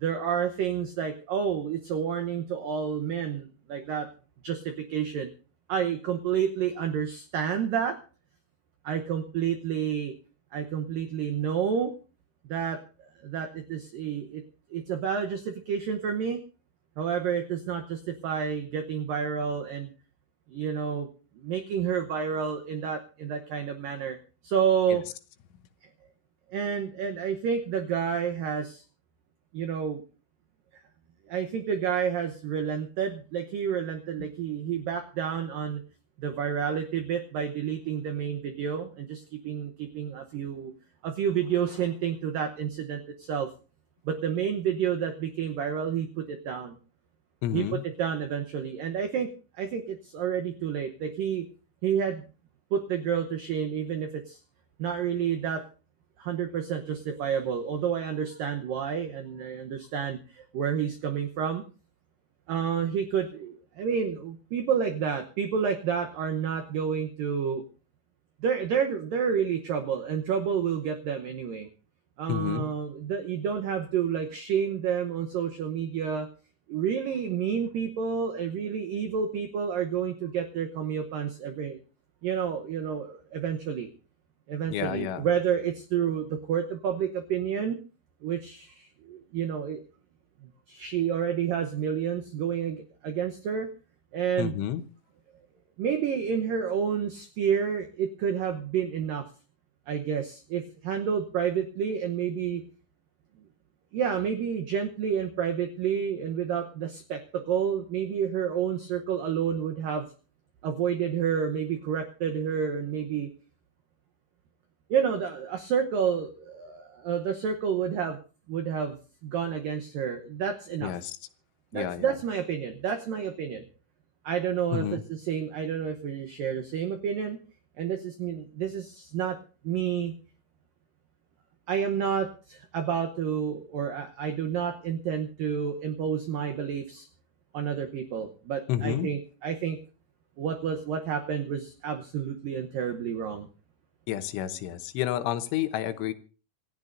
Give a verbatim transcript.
There are things like, oh, it's a warning to all men, like that justification. I completely understand that. I completely I completely know that that it is a it, it's a valid justification for me. However, it does not justify getting viral and, you know, making her viral in that in that kind of manner. So Yes. and and I think the guy has, you know, I think the guy has relented. Like he relented, like he he backed down on the virality bit by deleting the main video and just keeping keeping a few a few videos hinting to that incident itself. But the main video that became viral, he put it down. He Mm-hmm. put it down eventually, and I think I think it's already too late. Like he he had put the girl to shame, even if it's not really that hundred percent justifiable. Although I understand why and I understand where he's coming from. Uh, he could. I mean, people like that, people like that are not going to. They're they're they're really trouble, and trouble will get them anyway. Mm-hmm. Uh, that you don't have to like shame them on social media. Really mean people and really evil people are going to get their comeuppance every, you know, you know, eventually, Yeah, eventually. yeah. Whether it's through the court of public opinion, which, you know, it, she already has millions going ag- against her, and Mm-hmm. maybe in her own sphere it could have been enough, I guess, if handled privately, and maybe, yeah, maybe gently and privately and without the spectacle. Maybe her own circle alone would have avoided her, maybe corrected her, and maybe, you know, the a circle uh, the circle would have would have gone against her. That's enough. Yes. Yeah, that's yeah. that's my opinion. That's my opinion. I don't know if Mm-hmm. it's the same. I don't know if we share the same opinion. And this is me. This is not me. I am not about to, or I, I do not intend to impose my beliefs on other people. But I Mm-hmm. think I think what was what happened was absolutely and terribly wrong. Yes, yes, yes. You know, honestly, I agree.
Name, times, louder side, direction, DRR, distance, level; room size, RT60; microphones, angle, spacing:
voice 1, 0.0-4.1 4.4-5.3 5.7-8.0 8.8-10.1 10.5-11.9 12.5-12.8 13.2-14.4 14.7-16.4 17.0-19.9 20.5-21.1 21.4-24.2 24.4-25.1 26.5-28.8 29.5-30.0 31.3-35.8 36.2-40.7 41.0-43.5 44.1-46.8 47.5-51.5 51.8-52.3 52.7-54.4 54.8-55.6 56.2-61.6 62.5-67.6 68.4-71.7 72.2-76.3 76.7-81.8 82.2-83.9 84.5-87.8 88.2-89.8 90.4-93.7 94.1-94.6 95.8-99.3 99.9-102.7 103.9-110.1 110.6-113.3 114.9-118.2 118.5-120.9 121.7-123.7 124.2-127.4 127.8-129.4 129.6-130.1 131.7-137.1 137.5-139.8 140.4-143.5, right 7 dB, 90° right, 5 dB, 1.9 m, -29 dB
voice 2, 47.4-47.8 72.3-72.7 84.7-85.2 94.4-94.8 120.8-121.2 121.7-122.2 124.7-125.0 138.7-139.1 144.1-146.1, left 11 dB, 80° left, 10 dB, 3.4 m, -30 dB
27.0 x 15.0 x 2.6 m, 0.37 s
omnidirectional pair, 5.6 m